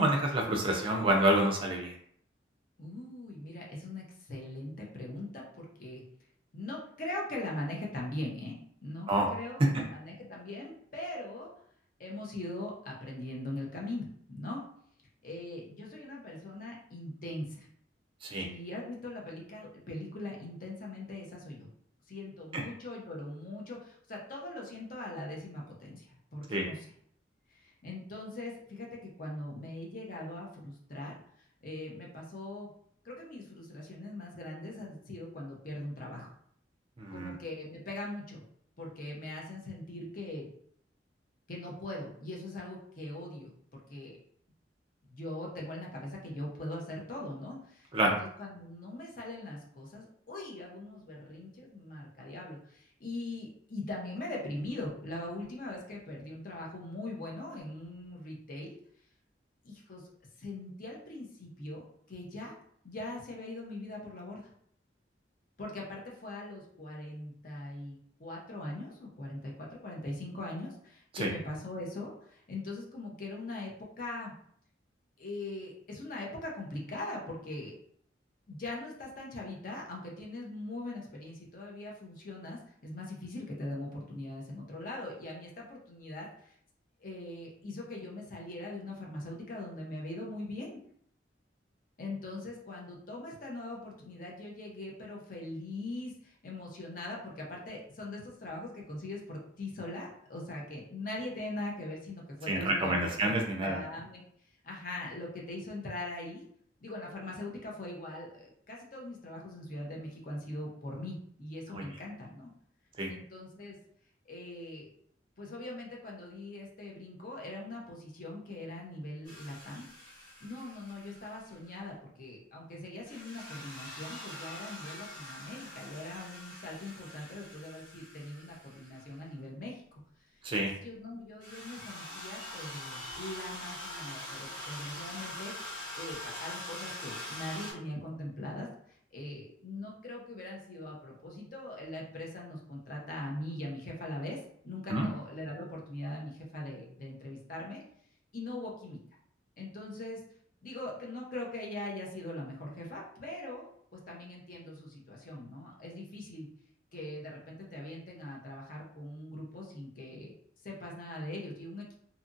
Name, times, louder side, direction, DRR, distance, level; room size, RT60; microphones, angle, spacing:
voice 1, 0.0-1.9 9.1-9.3 9.6-9.7 18.2-18.5 22.5-22.6 26.5-26.7 37.0-37.4 47.9-48.1 71.1-71.3 102.5-103.8 111.7-111.8 113.0-113.1 130.4-130.7 144.9-145.1, right 1 dB, 30° right, 1 dB, 0.4 m, -28 dB
voice 2, 2.8-6.0 6.5-11.5 12.0-14.6 15.2-17.7 18.4-21.7 22.1-26.9 27.5-31.1 31.6-32.7 33.0-36.3 37.1-38.4 38.8-40.5 41.5-44.1 45.1-58.8 59.6-60.0 60.4-61.8 62.1-62.5 62.8-64.5 65.6-74.3 75.2-77.7 78.5-86.5 87.0-90.8 92.0-103.3 103.6-104.3 104.6-106.5 106.8-112.5 113.1-113.8 114.3-114.9 115.4-119.9 120.4-129.8 130.5-135.7 135.9-147.8 148.3-149.0 149.6-150.2 150.6-156.5 156.9-160.3 160.6-161.9, left 1 dB, 50° left, -2 dB, 0.7 m, -41 dB
sound 1, 119.2-121.7 123.0-129.2 130.5-130.6 131.4-137.7, left 1 dB, 25° left, 1.2 m, -44 dB
2.7 x 2.5 x 2.5 m, 0.65 s
head